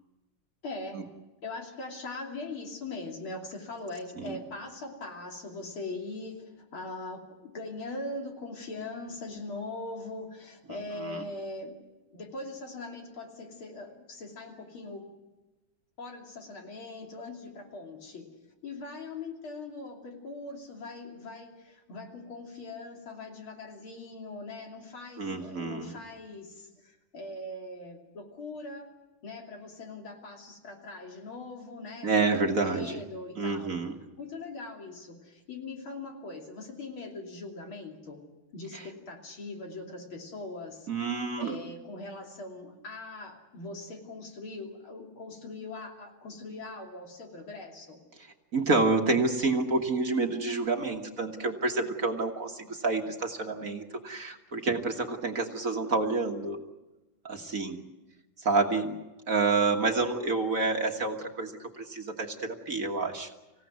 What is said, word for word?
É, eu acho que a chave é isso mesmo, é o que você falou, é, é Sim, passo a passo, você ir ah, ganhando confiança de novo. uhum, é, depois do estacionamento, pode ser que você, ah, você saia um pouquinho fora do estacionamento, antes de ir para a ponte. E vai aumentando o percurso, vai, vai, vai com confiança, vai devagarzinho, né? Não faz, não uhum, faz é, loucura, né? Para você não dar passos para trás de novo, né? é Ficar com verdade. medo e tal. Uhum. Muito legal isso. E me fala uma coisa: você tem medo de julgamento, de expectativa de outras pessoas? Hum, É, com relação a você construir, construir, a, construir algo ao seu progresso? então, eu tenho sim um pouquinho de medo de julgamento, tanto que eu percebo que eu não consigo sair do estacionamento, porque a impressão que eu tenho é que as pessoas vão estar olhando, assim, sabe. Hã, mas eu não eu eh, essa é outra coisa que eu preciso até de terapia, eu acho.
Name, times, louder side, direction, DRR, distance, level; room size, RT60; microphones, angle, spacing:
voice 1, 0.6-1.0 1.4-11.8 12.1-15.1 16.0-18.3 18.6-28.9 29.2-32.1 32.5-33.8 34.2-38.2 38.5-40.9 41.4-48.0, left 2 dB, 75° left, 2 dB, 3.7 m, -41 dB
voice 2, 10.7-11.2 25.2-26.0 32.0-33.0 33.4-34.0 38.7-38.9 40.9-41.6 48.2-56.6 57.2-57.8 58.4-59.0 59.3-63.3, right 3 dB, 45° right, 4 dB, 1.7 m, -29 dB
25.5 x 16.5 x 9.4 m, 1.1 s
omnidirectional pair, 2.3 m